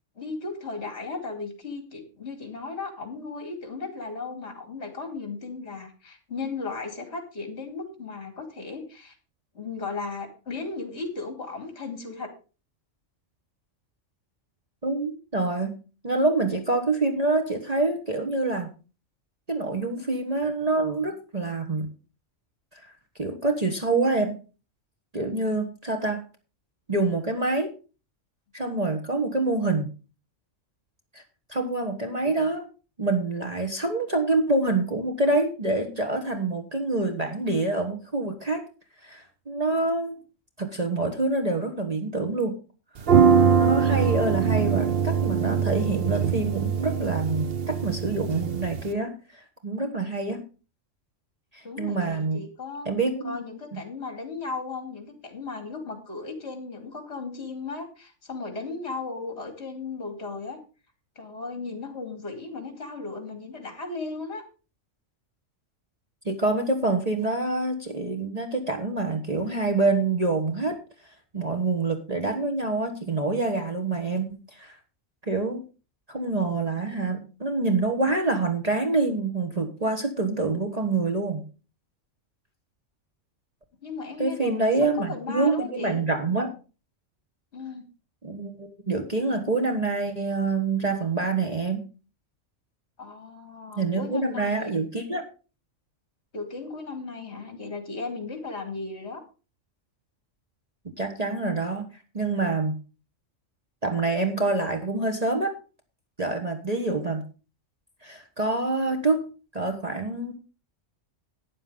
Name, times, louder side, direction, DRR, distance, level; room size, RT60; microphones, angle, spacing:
voice 1, 0.2-9.1 9.5-12.3 51.6-52.9 53.2-60.6 61.2-64.4 83.8-84.7 85.1-86.0 87.5-87.8 93.0-94.8 96.3-99.2, left 3 dB, 60° left, 5 dB, 2.7 m, -36 dB
voice 2, 14.8-15.8 16.0-18.7 19.5-21.9 22.7-22.9 23.2-24.4 25.1-26.2 26.9-27.7 28.5-29.9 31.1-31.2 31.5-32.7 33.0-38.6 39.0-40.2 40.6-42.6 43.0-50.4 51.5-52.4 52.8-53.4 53.7-53.8 66.2-70.8 71.3-74.8 75.3-75.6 76.1-81.4 84.2-86.5 88.2-91.9 93.8-95.2 101.0-102.7 103.8-105.5 106.2-107.2 108.0-109.2 109.5-110.3, right 3 dB, 30° right, 4 dB, 1.4 m, -26 dB
sound 1, 43.0-48.9, right 7 dB, 55° right, 0.9 m, -22 dB
12.5 x 9.5 x 3.9 m, 0.33 s
omnidirectional pair, 1.3 m